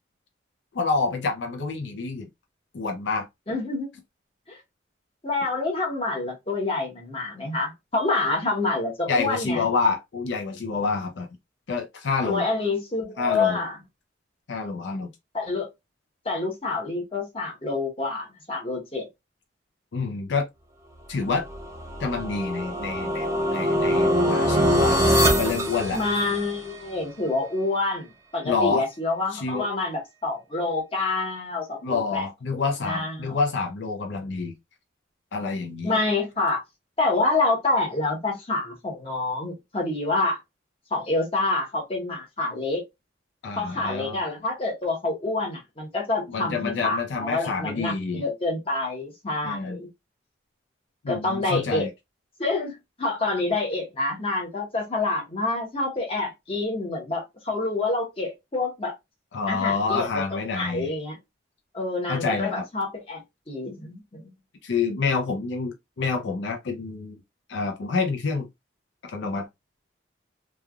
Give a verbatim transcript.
พอเราออกไปจับมันมันก็วิ่งหนีไปที่อื่นกวนมากแมวนี่ทำหมันแล้วตัวใหญ่เหมือนหมาไหมคะเพราะหมาทำหมันแล้วจะใหญ่กว่าชิวาว่าใหญ่กว่าชิวาว่าครับตอนนี้ก็ห้าโลอันนี้ชื่อห้าโลห้าโลห้าโลแต่ลูกแต่ลูกสาวลีก็สามโลกว่าสามโลเจ็ดอืมก็ถือว่าจะมันดีในในในในในหมาชิวาว่าก็เริ่มอ้วนแล้วไม่ถือว่าอ้วนปกติอะชิวาว่าเขาประมาณแบบสองโลเก้าสองโลแปดนึกว่าสามนึกว่าสามโลกำลังดีอะไรอย่างนี้ไม่ค่ะแต่ว่าแล้วแต่แล้วแต่ขาของน้องพอดีว่าของเอลซ่าเขาเป็นหมาขาเล็กพอขาเล็กอ่ะแล้วถ้าเกิดตัวเขาอ้วนอ่ะมันก็จะทำให้มันจะมันทำให้ขาไม่ดีเยอะเกินไปใช่ก็ต้องไดเอทซึ่งพอตอนนี้ไดเอทนะนางก็จะฉลาดมากชอบไปแอบกินเหมือนแบบเขารู้ว่าเราเก็บพวกแบบอาหารเย็นไว้ตรงไหนอย่างเงี้ยเออนางก็แบบชอบไปแอบกินคือแมวผมยังแมวผมนะเป็นอ่าผมให้เป็นเครื่องอัตโนมัติ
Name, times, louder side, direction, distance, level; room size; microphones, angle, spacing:
voice 1, 0.7-2.3 2.7-3.3 9.1-11.3 11.7-12.4 13.2-13.6 14.5-15.1 19.9-20.5 21.1-21.5 22.0-23.3 23.5-26.0 28.4-28.8 29.3-29.7 31.8-34.5 35.3-36.0 43.4-44.2 46.3-48.2 49.4-49.8 51.0-51.9 59.3-60.9 62.1-62.6 64.6-67.2 67.5-68.5 69.0-69.5, left 4 dB, 75° left, 0.5 m, -27 dB
voice 2, 3.5-3.9 4.5-4.6 5.2-9.7 12.2-13.8 15.3-15.7 16.2-19.1 25.9-32.3 32.5-33.4 35.8-36.6 37.0-40.4 40.9-42.8 43.5-49.9 51.1-51.9 52.4-58.9 59.5-61.2 61.7-63.2 63.5-64.3, left 3 dB, 30° left, 0.9 m, -27 dB
sound 1, 21.5-26.7, equal, 15° right, 0.5 m, -23 dB
3.2 x 2.3 x 2.3 m
head